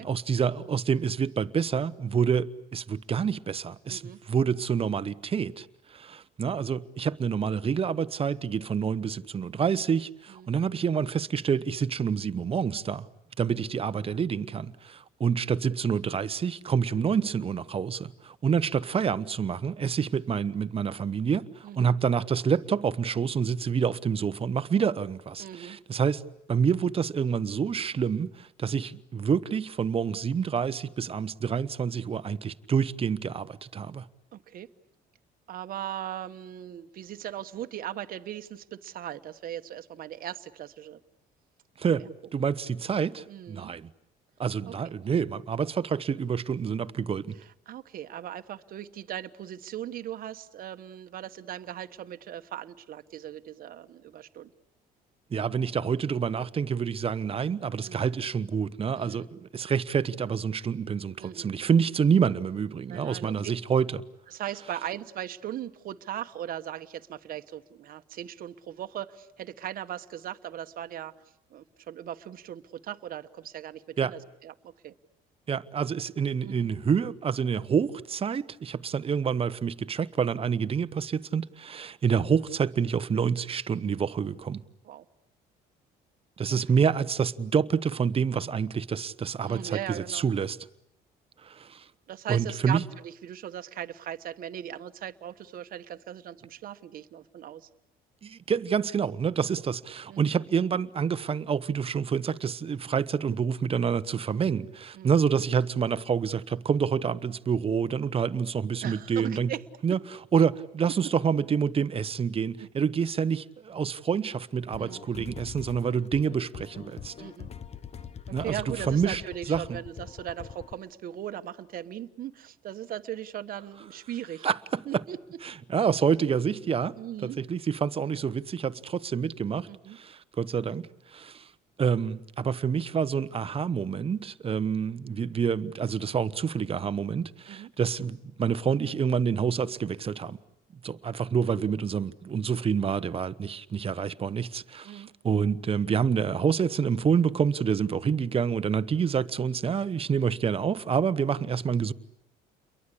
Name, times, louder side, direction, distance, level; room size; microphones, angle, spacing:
voice 1, 0.0-13.1 13.4-26.2 26.5-34.1 41.8-42.0 42.3-43.9 44.4-47.3 55.3-64.0 74.0-74.1 75.5-84.6 86.4-90.6 91.4-91.8 92.3-92.8 98.2-109.5 109.8-110.0 110.3-117.1 118.3-119.2 119.5-119.8 124.4-125.0 125.4-127.0 127.2-131.5 131.8-140.4 140.8-151.9, right 7 dB, 35° right, 1.1 m, -27 dB
voice 2, 3.9-4.2 10.3-10.5 21.6-21.9 25.4-25.8 34.3-34.7 35.5-41.0 41.8-42.1 43.3-43.7 44.7-44.9 47.7-54.5 57.8-58.0 59.0-59.3 61.2-61.5 62.9-63.6 64.3-71.1 71.5-74.9 76.4-76.7 84.8-85.0 86.5-86.9 89.4-90.2 92.1-97.7 100.1-100.3 104.9-105.1 108.8-109.6 110.4-110.5 112.6-112.7 114.7-115.0 117.2-117.5 118.3-124.5 124.8-125.2 127.0-127.4 129.7-130.0 137.5-137.7 144.8-145.1, right 11 dB, 60° right, 1.3 m, -39 dB
sound 1, 114.6-120.7, left 7 dB, 40° left, 1.1 m, -43 dB
30.0 x 23.0 x 8.6 m
cardioid pair, 110°, 17 cm